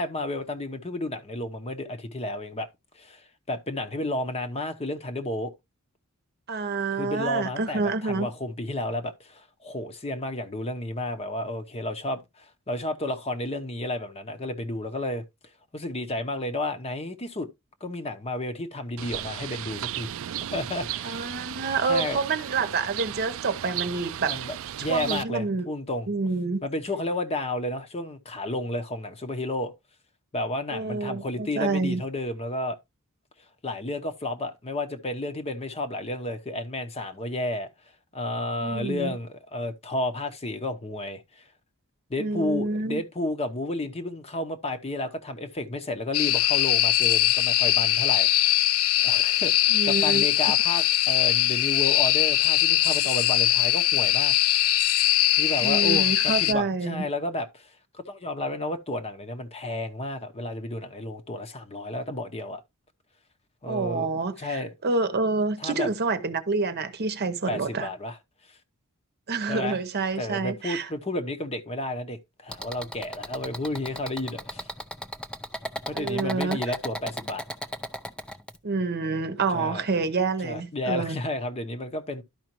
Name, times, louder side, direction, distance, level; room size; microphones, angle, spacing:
voice 1, 0.0-2.7 2.9-5.5 7.0-15.2 15.7-17.5 17.8-20.1 20.5-21.2 21.9-22.2 24.2-24.6 24.8-26.1 26.6-29.7 30.3-32.8 33.6-37.7 38.1-41.4 42.1-48.3 49.0-54.3 55.3-57.7 58.1-62.6 63.6-64.1 64.4-64.7 65.6-65.9 67.5-68.2 69.5-69.8 70.2-74.7 75.9-77.4 79.5-79.8 80.4-82.2, left 1 dB, 30° left, 0.9 m, -32 dB
voice 2, 6.5-8.3 21.0-24.4 24.8-25.7 26.1-26.6 30.7-32.0 38.6-39.1 42.2-43.0 49.7-50.2 55.6-57.0 63.6-67.9 69.3-70.9 75.9-76.6 78.6-81.2, right 3 dB, 50° right, 0.9 m, -28 dB
Bird, 19.0-25.2, right 11 dB, 65° right, 0.4 m, -35 dB
sound 1, 46.1-56.5, left 13 dB, 70° left, 0.4 m, -21 dB
sound 2, 72.5-78.6, equal, 5° left, 0.6 m, -36 dB
12.0 x 5.0 x 3.0 m
head